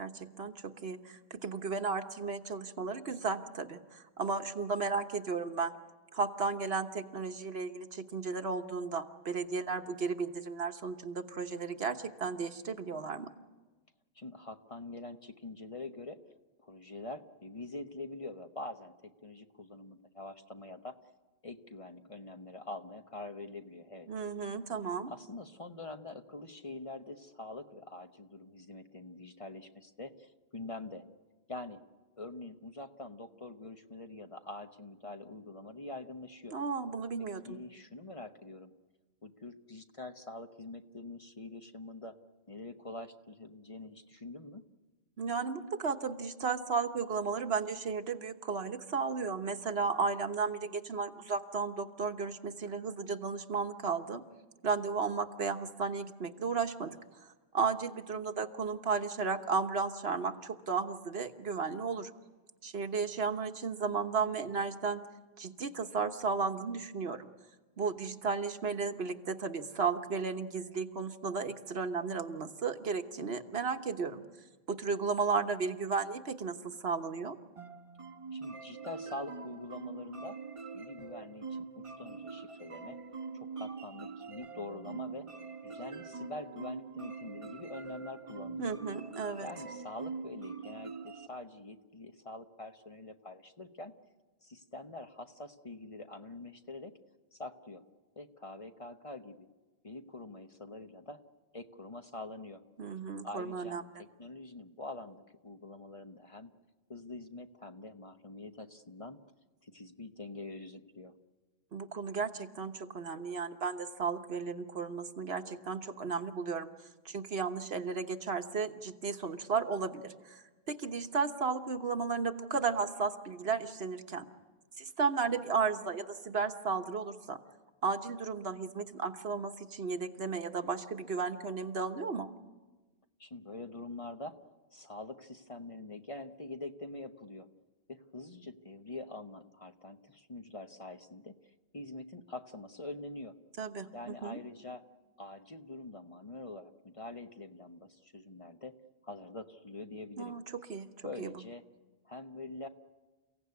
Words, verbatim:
Gerçekten çok iyi. Peki bu güveni arttırmaya çalışmaları güzel tabii. Ama şunu da merak ediyorum ben. Halktan gelen teknolojiyle ilgili çekinceler olduğunda belediyeler bu geri bildirimler sonucunda projeleri gerçekten değiştirebiliyorlar mı? Şimdi halktan gelen çekincelere göre projeler revize edilebiliyor ve bazen teknoloji kullanımında yavaşlama ya da ek güvenlik önlemleri almaya karar verilebiliyor. Evet. Hı hı, tamam. Aslında son dönemde akıllı şehirlerde sağlık ve acil durum hizmetlerinin dijitalleşmesi de gündemde. Yani örneğin uzaktan doktor görüşmeleri ya da acil müdahale uygulamaları yaygınlaşıyor. Aa, bunu Peki bilmiyordum. şunu merak ediyorum. Bu tür dijital sağlık hizmetlerinin şehir yaşamında neleri kolaylaştırabileceğini hiç düşündün mü? Yani mutlaka tabii dijital sağlık uygulamaları bence şehirde büyük kolaylık sağlıyor. Mesela ailemden biri geçen ay uzaktan doktor görüşmesiyle hızlıca danışmanlık aldı. Randevu almak veya hastaneye gitmekle uğraşmadık. Acil bir durumda da konum paylaşarak ambulans çağırmak çok daha hızlı ve güvenli olur. Şehirde yaşayanlar için zamandan ve enerjiden ciddi tasarruf sağlandığını düşünüyorum. Bu dijitalleşmeyle birlikte tabii sağlık verilerinin gizliliği konusunda da ekstra önlemler alınması gerektiğini merak ediyorum. Bu tür uygulamalarda veri güvenliği peki nasıl sağlanıyor? Şimdi dijital sağlık uygulamalarında veri güvenliği için uçtan uca şifreleme, çok katmanlı kimlik doğrulama ve düzenli siber güvenlik denetimleri gibi önlemler Hı kullanılıyor. hı, evet. Yani sağlık verileri genellikle sadece yetkili sağlık personeliyle paylaşılırken sistemler hassas bilgileri anonimleştirerek saklıyor ve K V K K gibi veri koruma yasalarıyla da ek koruma sağlanıyor. Hı hı, koruma Ayrıca önemli. teknolojinin bu alandaki uygulamalarında hem hızlı hizmet hem de mahremiyet açısından titiz bir denge gözetiliyor. Bu konu gerçekten çok önemli. Yani ben de sağlık verilerinin korunmasını gerçekten çok önemli buluyorum. Çünkü yanlış ellere geçerse ciddi sonuçlar olabilir. Peki dijital sağlık uygulamalarında bu kadar hassas bilgiler işlenirken sistemlerde bir arıza ya da siber saldırı olursa acil durumda hizmetin aksamaması için yedekleme ya da başka bir güvenlik önlemi de alınıyor mu? Şimdi böyle durumlarda sağlık sistemlerinde genellikle yedekleme yapılıyor ve hızlıca devreye alınan alternatif sunucular sayesinde hizmetin aksaması önleniyor. Tabii. Hı Yani hı. ayrıca acil durumda manuel olarak müdahale edilebilen basit çözümler de hazırda tutuluyor diyebilirim. Aa, çok iyi, çok iyi bu. Böylece hem veriler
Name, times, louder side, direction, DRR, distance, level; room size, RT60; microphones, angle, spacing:
voice 1, 0.0-5.7 6.1-13.3 24.1-25.1 36.5-37.6 45.2-54.2 54.6-57.3 57.5-62.1 62.6-65.0 65.4-67.3 67.8-74.2 74.7-77.4 88.6-89.5 102.8-103.8 111.7-116.7 117.0-124.3 124.8-127.4 127.8-132.3 143.6-144.4 150.2-150.9 151.2-151.3, right 5 dB, 80° right, 6 dB, 1.5 m, -34 dB
voice 2, 14.1-16.2 16.6-20.9 21.4-24.1 25.1-31.0 31.5-31.8 32.2-36.6 37.5-38.7 39.2-42.2 42.5-44.6 78.3-80.4 80.7-83.0 83.3-85.3 85.6-88.7 89.4-93.9 94.4-96.9 97.3-97.8 98.2-99.5 99.8-101.2 101.5-102.6 103.2-106.5 106.9-109.2 109.6-111.1 133.2-134.4 134.7-137.5 137.9-141.3 141.7-143.3 143.9-144.8 145.2-148.8 149.0-150.4 151.0-151.6 152.0-152.7, left 2 dB, 35° left, 6 dB, 1.0 m, -45 dB
sound 1, 77.6-91.3, right 4 dB, 35° right, 0.9 m, -44 dB
29.5 x 16.5 x 9.6 m, 1.2 s
omnidirectional pair, 1.0 m